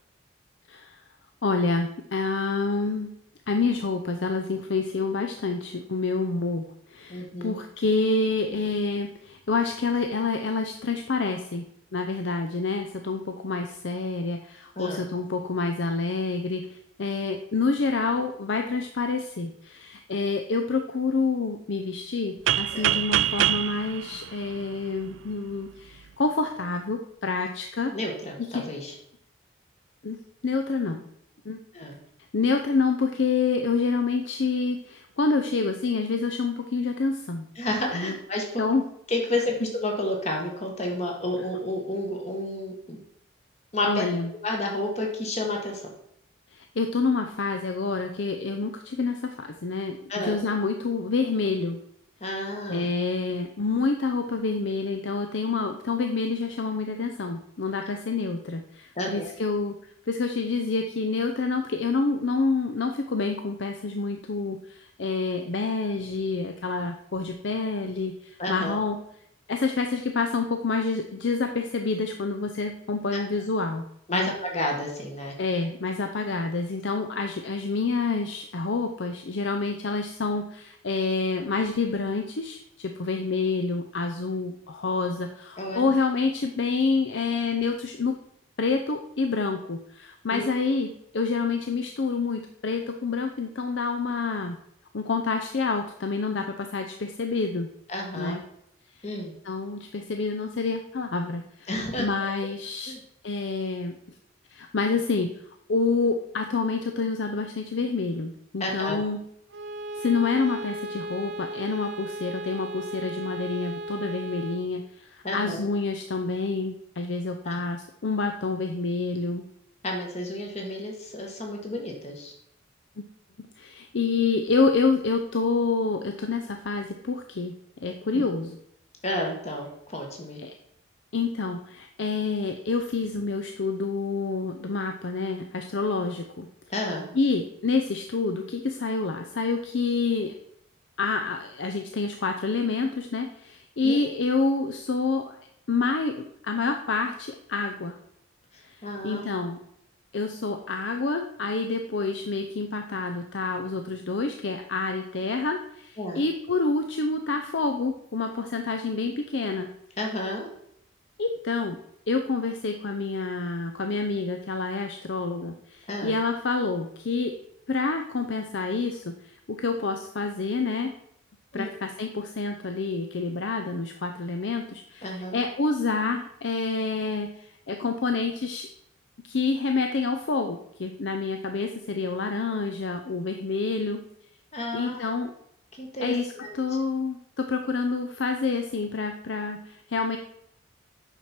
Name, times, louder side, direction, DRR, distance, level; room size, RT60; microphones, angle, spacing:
voice 1, 1.4-3.1 3.5-11.7 11.9-27.9 28.5-28.6 30.0-31.0 31.5-31.6 32.3-37.5 37.9-38.2 38.6-38.8 43.8-44.3 46.5-51.8 52.7-59.8 60.1-69.0 69.5-73.9 74.1-74.3 75.4-88.2 88.6-94.6 94.9-97.7 98.2-98.4 99.5-101.7 102.0-102.9 103.2-104.0 104.5-105.3 105.7-109.2 110.0-119.4 123.4-127.5 127.8-128.6 130.4-130.5 131.1-136.5 137.1-140.3 141.0-148.0 148.6-149.6 150.1-159.7 161.2-161.8 162.1-167.3 167.7-170.9 171.5-178.7 179.2-184.0 184.7-185.3 186.0-186.2 186.6-190.2, left 4 dB, 70° left, 6 dB, 0.6 m, -28 dB
voice 2, 7.1-7.6 14.7-15.0 22.7-23.0 27.9-28.9 31.7-32.0 37.5-38.6 39.1-43.0 43.7-44.0 44.4-45.8 50.1-50.4 52.2-52.9 58.9-59.3 68.4-68.8 73.1-73.2 74.1-75.4 85.6-85.9 90.3-90.5 97.9-98.4 99.0-99.3 101.7-102.1 102.9-103.0 108.6-109.0 115.2-115.6 117.4-117.6 119.8-122.3 128.1-128.2 129.0-130.4 136.7-137.1 143.8-144.0 148.5-149.2 156.0-156.2 160.0-160.5 165.9-166.2 171.5-171.7 175.0-175.4 184.5-185.0 185.8-186.1 186.4-186.8, left 1 dB, 35° left, 1 dB, 1.6 m, -31 dB
sound 1, 22.5-25.2, right 11 dB, 80° right, 0.3 m, -25 dB
Bowed string instrument, 109.5-114.7, right 1 dB, 65° right, 0.9 m, -36 dB
8.9 x 6.1 x 4.4 m, 0.74 s
head